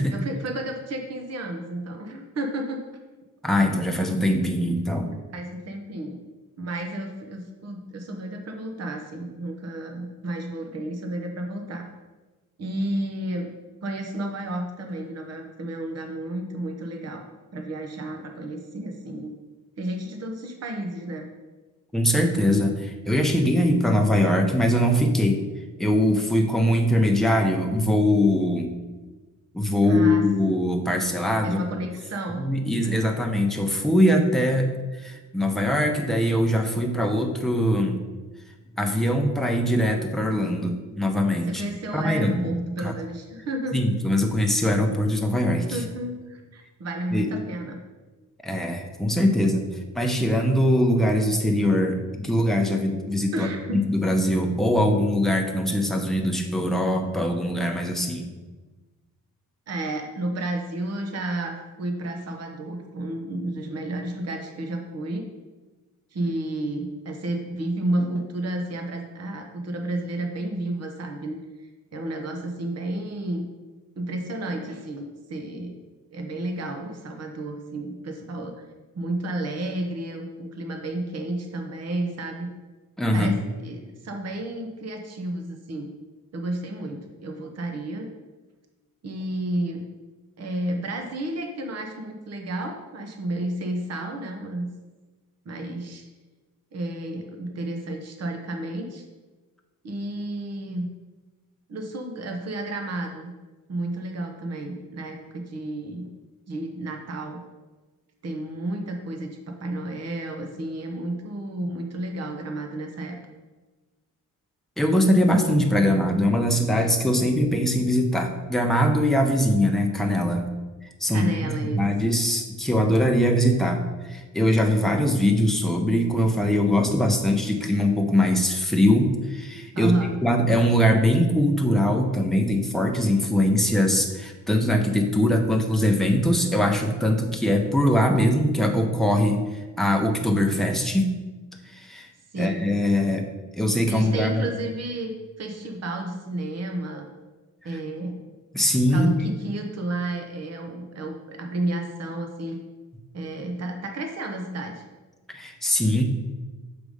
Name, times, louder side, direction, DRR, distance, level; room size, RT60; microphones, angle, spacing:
voice 1, 0.1-2.8 5.3-6.2 6.6-11.9 12.6-13.5 13.8-17.2 17.5-19.3 19.8-21.3 29.8-30.3 31.4-32.5 41.5-43.8 45.7-47.8 53.3-53.8 59.7-65.2 66.1-73.4 74.0-75.8 76.1-78.6 78.9-82.5 83.1-85.9 86.3-88.1 89.0-89.8 90.4-94.7 95.4-96.0 96.7-99.0 99.8-100.9 101.7-103.3 103.7-106.1 106.5-107.4 108.2-113.2 121.1-121.9 129.7-130.2 142.3-142.6 143.9-145.1 145.4-147.1 147.6-148.2 148.9-152.6 153.1-154.8, right 1 dB, 50° right, 4 dB, 1.0 m, -31 dB
voice 2, 3.4-5.1 21.9-25.4 25.8-28.7 29.5-31.6 32.4-38.0 38.8-41.6 41.9-42.5 42.8-42.9 43.7-45.7 47.1-47.3 48.4-49.7 49.9-58.3 83.0-83.4 114.8-120.5 121.0-123.8 124.1-129.9 130.2-139.4 139.8-141.1 141.6-142.1 142.4-144.5 148.5-149.1 155.3-156.0, equal, ahead, 2 dB, 0.9 m, -22 dB
6.9 x 5.2 x 5.0 m, 1.2 s
cardioid pair, 120°, 33 cm